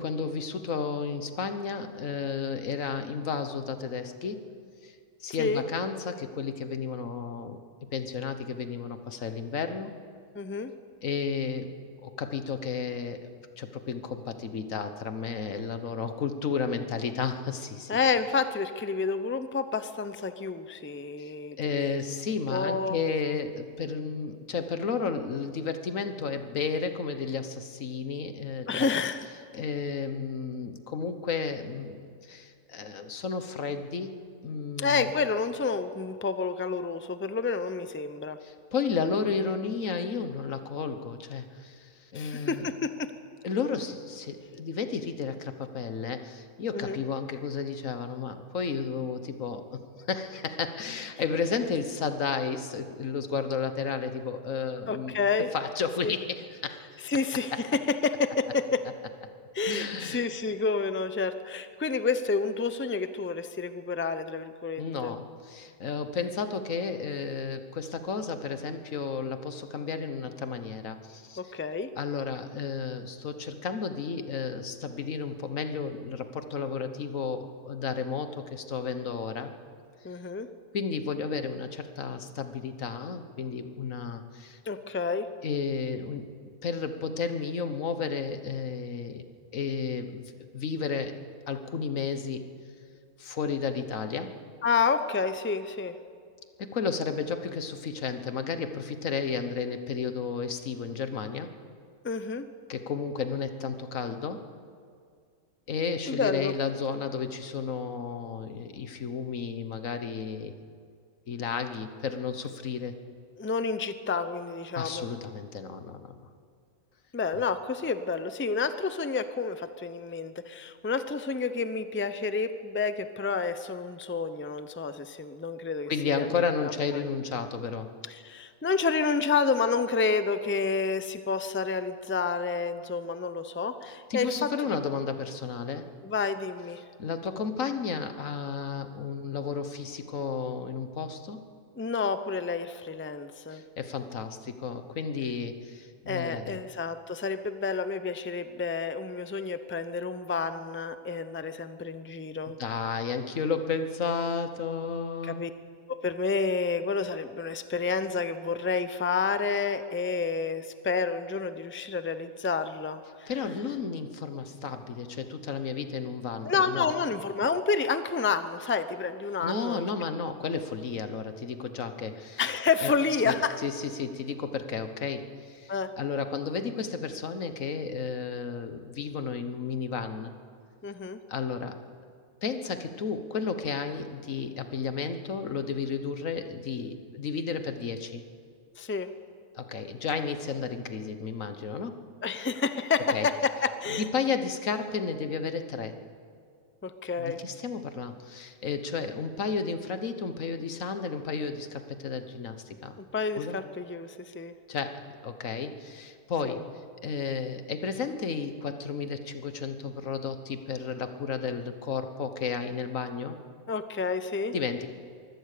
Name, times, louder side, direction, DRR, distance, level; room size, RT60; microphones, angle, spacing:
voice 1, 0.0-4.4 4.8-4.9 5.2-7.6 7.9-9.9 11.0-11.7 12.0-13.3 13.6-18.0 21.2-21.3 21.6-28.9 29.5-35.1 38.4-42.7 43.4-56.8 57.5-57.6 59.7-60.2 64.8-71.5 71.9-79.5 80.7-84.6 85.4-89.2 89.5-91.1 91.5-92.4 93.2-94.3 96.6-101.5 102.7-104.5 105.7-110.5 111.3-112.9 114.7-116.2 125.9-127.9 133.9-135.9 137.0-141.4 143.5-146.6 152.6-155.4 163.3-166.9 169.4-172.4 172.8-172.9 173.2-180.3 181.3-181.8 182.4-188.2 189.5-192.0 193.1-193.3 194.0-195.9 197.2-203.0 203.3-203.6 204.7-206.6 207.0-213.4 214.5-214.9, left 6 dB, 60° left, 9 dB, 1.5 m, -32 dB
voice 2, 5.3-5.6 10.3-10.7 17.9-22.0 22.5-23.0 28.7-29.3 34.8-38.4 42.1-43.1 46.7-47.0 54.9-55.5 56.0-56.1 57.0-58.8 59.5-65.1 71.4-71.9 80.0-80.5 84.7-85.3 94.6-95.9 102.0-102.5 106.1-106.5 113.4-115.0 117.1-126.3 126.6-127.1 128.2-134.8 136.0-136.8 141.8-143.6 146.1-152.6 155.2-155.5 155.9-163.3 166.4-169.9 172.4-173.6 175.7-175.9 180.8-181.2 188.8-189.1 192.2-194.0 196.8-197.4 203.0-204.5 206.4-206.6 213.7-214.5, left 5 dB, 15° left, 11 dB, 0.4 m, -29 dB
23.5 x 16.5 x 6.7 m, 2.2 s
omnidirectional pair, 1.6 m